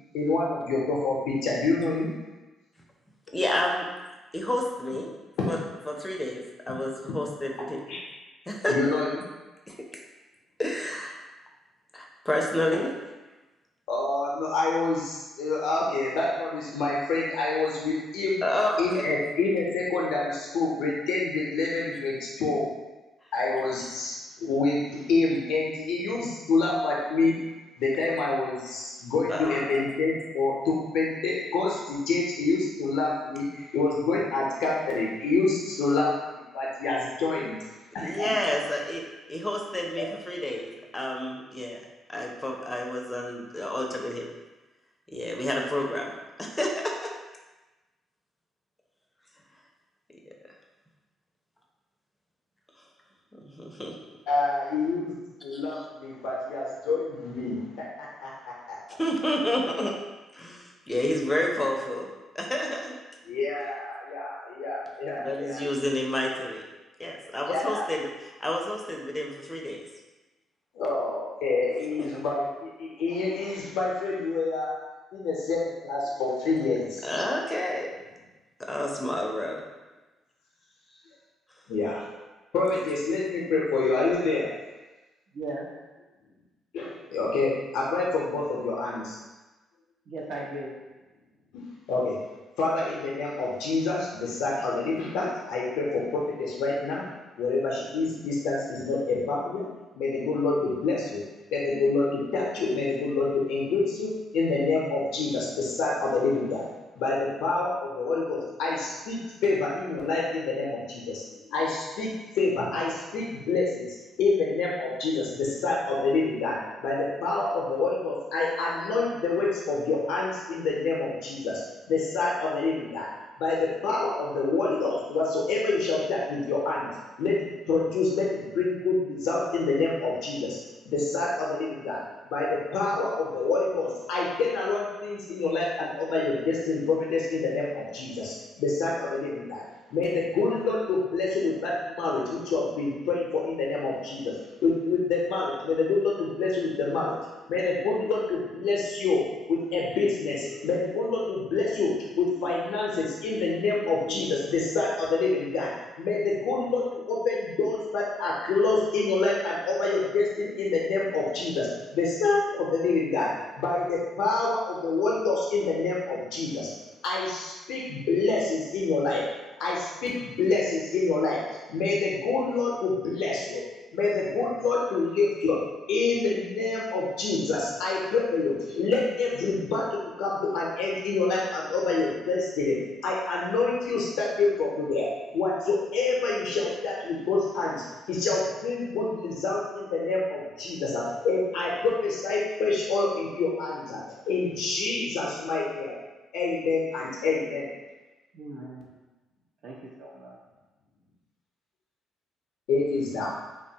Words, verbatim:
in one of your profile pictures. Do you know him? Yeah, um, he hosted me for, for three days. I was hosted with him. You know him? Personally? Uh, no, I was, uh, okay, that one is my friend. I was with him oh, okay. in, a, in a secondary school, grade ten, grade eleven, grade twelve. I was with him, and he used to laugh at me the time I was going to a Pentecost or to Pentecost church. He used to laugh at me. He was going at Catherine. He used to laugh at me, but he has joined. Yes, he, he hosted me for three days. Um, yeah. I I was on the altar with him. Yeah, we had a program. Yeah. uh, he used to love me, but he has joined me. Yeah, he's very powerful. yeah, yeah, yeah, yeah. God is yeah. using him mightily. Yes, I was yeah. hosted. I was hosted with him for three days. Oh, okay. He is my, he, he is my friend. We were in the same class for three years. Okay. That's my brother. Yeah. Prophetess, let me pray for you. Are you there? Yeah. Okay. I pray for both of your hands. Yes, I do. Okay. Father, in the name of Jesus, the Son of the living God, I pray for Prophetess right now. Wherever she is, distance is not a barrier. May the good Lord to bless you. May the good Lord to touch you. May the good Lord to increase you in the name of Jesus, the Son of the living God. By the power of the Holy Ghost, I speak favor in your life in the name of Jesus. I speak favor. I speak blessings in the name of Jesus, the Son of the living God. By the power of the Holy Ghost, I anoint the works of your hands in the name of Jesus, the Son of the living God. By the power of the Holy Ghost, whatsoever you shall touch with your hands, let it produce, let it bring good results in the name of Jesus, the Son of the living God. By the power of the Holy Ghost, I turn around things in your life and over your destiny, Prophetess, in the name of Jesus, the Son of the living God. May the good Lord to bless you with that marriage which you have been praying for in the name of Jesus. With, with the marriage, may the good Lord to bless you with the marriage. May the good Lord to bless you with a business. May the good Lord to bless you with finances in the name of Jesus, the Son of the living God. May the good Lord to open doors that are closed in your life and over your destiny in the name of Jesus, the Son of the living God. By the power of the Holy Ghost in the name of Jesus, I speak blessings in your life. I speak blessings in your life. May the good Lord to bless you. May the good Lord to lift you. In the name of Jesus, I pray for you. Let every battle come to an end in your life and over your destiny. I anoint you starting from today. Whatsoever you shall touch with those hands, it shall bring good results in the name of Jesus. And I prophesy fresh oil into your hands. In Jesus' mighty name. Amen and amen. Amen. Thank you so much. It is done.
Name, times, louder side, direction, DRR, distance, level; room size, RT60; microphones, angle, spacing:
voice 1, 0.1-2.1 5.4-5.5 7.9-8.0 8.7-9.2 13.9-18.4 18.8-22.6 23.3-27.4 27.8-37.6 37.9-38.3 54.3-55.1 55.4-59.0 63.3-65.8 67.5-67.9 70.7-74.7 75.1-77.1 81.7-82.1 82.5-84.5 86.7-89.2 91.5-92.2 92.6-97.1 97.4-99.7 99.9-101.2 101.5-106.7 107.0-111.2 111.5-116.6 116.8-121.6 121.9-123.1 123.4-126.9 127.2-130.6 130.9-132.0 132.3-139.6 139.9-144.4 144.6-147.2 147.5-163.3 163.6-166.7 167.0-169.3 169.6-173.6 173.9-175.6 175.9-195.9 196.3-197.7 202.7-203.3, left 3 dB, 90° left, -3 dB, 0.4 m, -27 dB
voice 2, 3.3-3.9 4.3-5.1 5.5-5.6 5.9-7.8 8.5-8.7 9.7-9.8 10.6-11.2 11.9-12.9 18.4-19.2 29.3-29.8 38.0-41.8 42.1-44.3 45.1-46.1 46.4-47.1 53.3-53.9 55.5-55.6 59.0-59.9 60.3-62.1 62.4-62.9 65.2-66.6 67.0-69.8 71.7-71.8 77.0-77.9 78.7-79.6, left 1 dB, 15° left, 0 dB, 0.4 m, -30 dB
voice 3, 85.3-85.7 90.1-90.8 198.3-199.0 199.6-200.4, right 2 dB, 65° right, -1 dB, 0.6 m, -37 dB
2.9 x 2.2 x 2.7 m, 1.1 s
cardioid pair, 100°, 0 cm